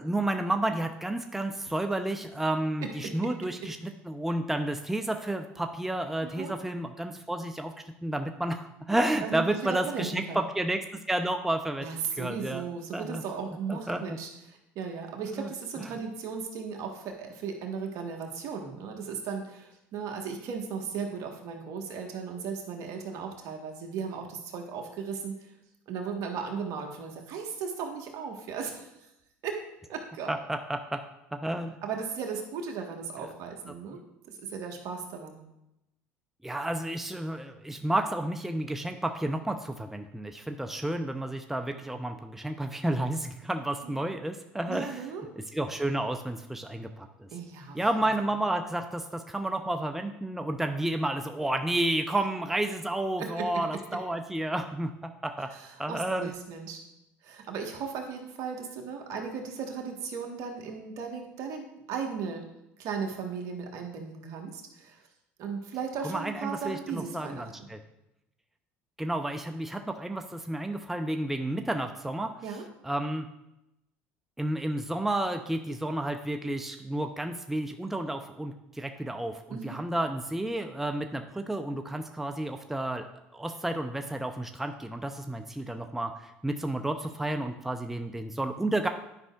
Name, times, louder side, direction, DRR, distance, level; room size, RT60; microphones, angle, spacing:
voice 1, 0.0-11.9 12.2-12.6 12.9-13.2 13.7-14.2 15.4-15.5 15.8-15.9 30.3-31.0 31.3-31.8 36.4-45.0 45.5-47.3 47.7-55.5 55.8-56.3 66.0-67.8 69.0-72.3 72.8-73.3 74.4-83.1 83.3-88.9, right 1 dB, 5° right, 6 dB, 0.5 m, -31 dB
voice 2, 2.8-3.3 6.2-6.5 9.2-10.4 11.8-25.5 25.9-28.9 29.4-29.6 29.9-30.3 31.8-34.0 34.3-35.4 43.8-44.0 44.7-45.2 47.3-48.1 53.2-53.5 55.5-56.8 57.2-62.4 62.8-65.0 65.4-67.7 72.4-72.7 79.5-79.8, right 6 dB, 60° right, 3 dB, 1.3 m, -36 dB
10.5 x 5.5 x 2.4 m, 0.87 s
hypercardioid pair, 80°, 6 cm